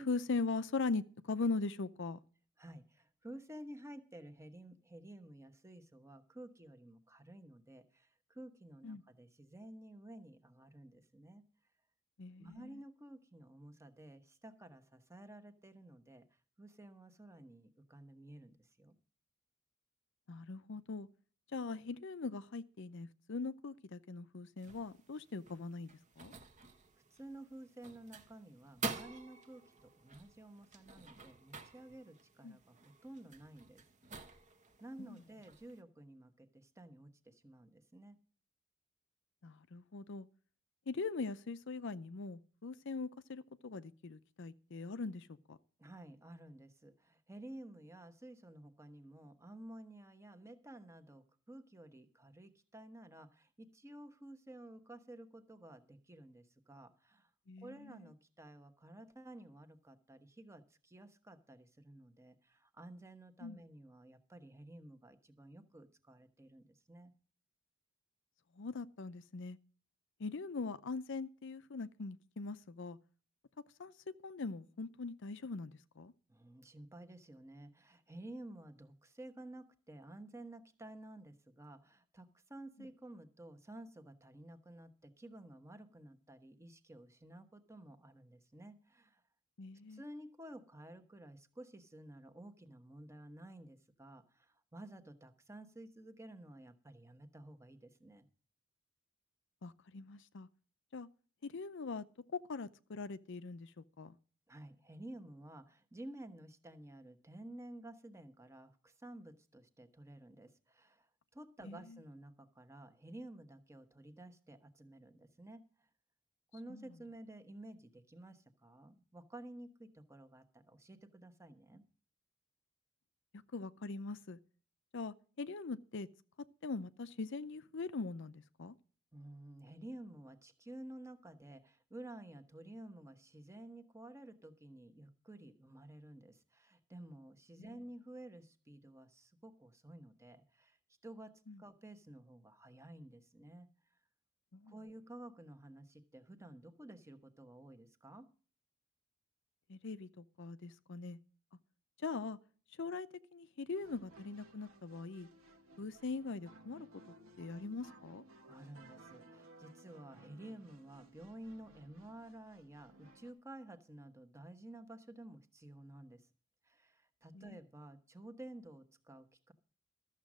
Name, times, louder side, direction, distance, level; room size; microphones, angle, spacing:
voice 1, 0.0-2.2 8.8-9.0 12.2-12.8 20.3-21.1 21.5-26.3 32.4-32.6 35.0-35.2 39.4-40.3 40.9-45.6 57.5-58.1 63.4-63.6 68.6-69.6 70.2-73.0 73.8-73.9 74.2-76.1 89.6-90.0 99.6-100.5 100.9-101.1 101.4-102.1 102.5-104.1 111.6-112.0 116.7-116.8 123.5-124.4 124.9-126.1 126.6-128.7 137.6-137.8 141.5-141.6 144.5-144.7 149.7-151.2 152.0-152.4 152.8-155.3 155.8-156.9 157.4-158.2 167.3-167.6, left 4 dB, 60° left, 0.6 m, -41 dB
voice 2, 2.6-11.4 12.4-16.2 16.6-19.0 27.2-32.8 33.0-34.4 34.8-38.2 45.8-57.3 57.6-67.1 76.3-89.2 89.9-98.3 104.5-115.9 116.5-121.8 129.1-140.8 141.0-143.7 144.7-148.3 158.5-166.2 166.6-169.5, right 1 dB, 15° right, 1.1 m, -53 dB
sound 1, 24.6-35.8, right 4 dB, 35° right, 1.1 m, -49 dB
sound 2, 153.8-163.3, right 2 dB, 80° right, 1.7 m, -60 dB
13.5 x 7.3 x 6.2 m
head